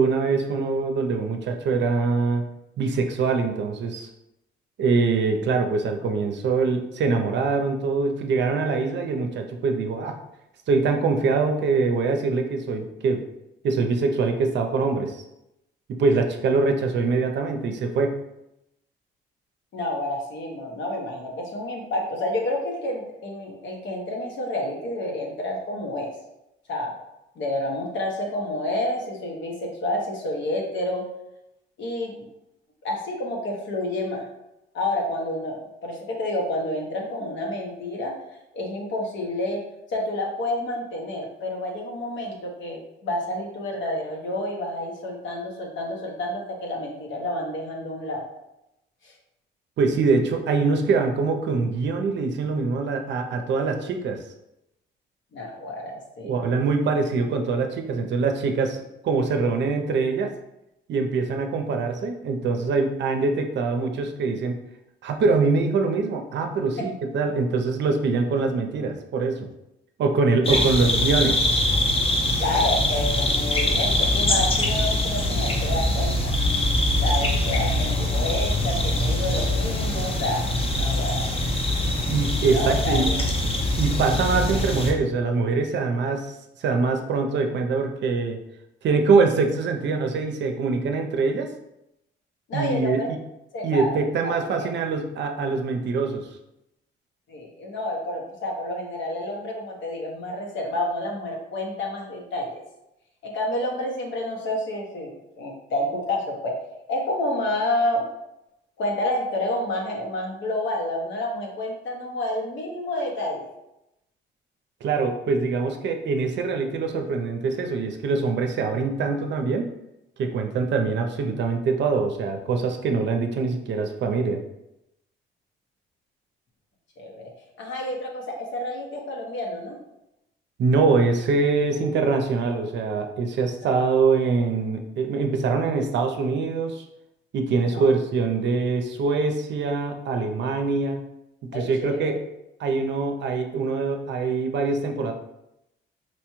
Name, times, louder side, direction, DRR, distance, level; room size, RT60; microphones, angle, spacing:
voice 1, 0.0-2.5 2.8-4.1 4.8-10.2 10.7-13.2 13.6-15.2 15.9-18.1 49.8-54.2 56.2-60.3 60.9-64.6 65.0-69.5 70.0-71.5 82.1-83.1 83.8-86.3 86.6-88.4 88.8-91.5 92.5-93.2 93.6-96.3 114.8-119.7 120.2-124.4 130.6-136.8 137.3-141.0 141.4-142.2 142.6-145.1, right 4 dB, 65° right, 4 dB, 0.5 m, -24 dB
voice 2, 19.7-26.1 26.7-26.9 27.4-31.0 31.8-32.3 32.8-34.3 34.7-38.1 38.5-39.6 39.9-48.3 55.3-56.4 70.5-70.6 72.4-76.3 77.0-80.4 80.8-81.3 82.5-83.2 92.5-93.1 93.5-94.3 94.6-94.7 97.3-102.5 103.2-106.5 106.9-108.1 108.8-113.5 127.0-127.3 127.6-129.8 133.6-133.7 137.7-137.9 141.5-142.1, left 1 dB, 70° left, 0 dB, 1.0 m, -29 dB
sound 1, 70.4-84.9, left 1 dB, 30° left, 0.6 m, -23 dB
4.3 x 2.2 x 3.0 m, 0.86 s
cardioid pair, 90°, 20 cm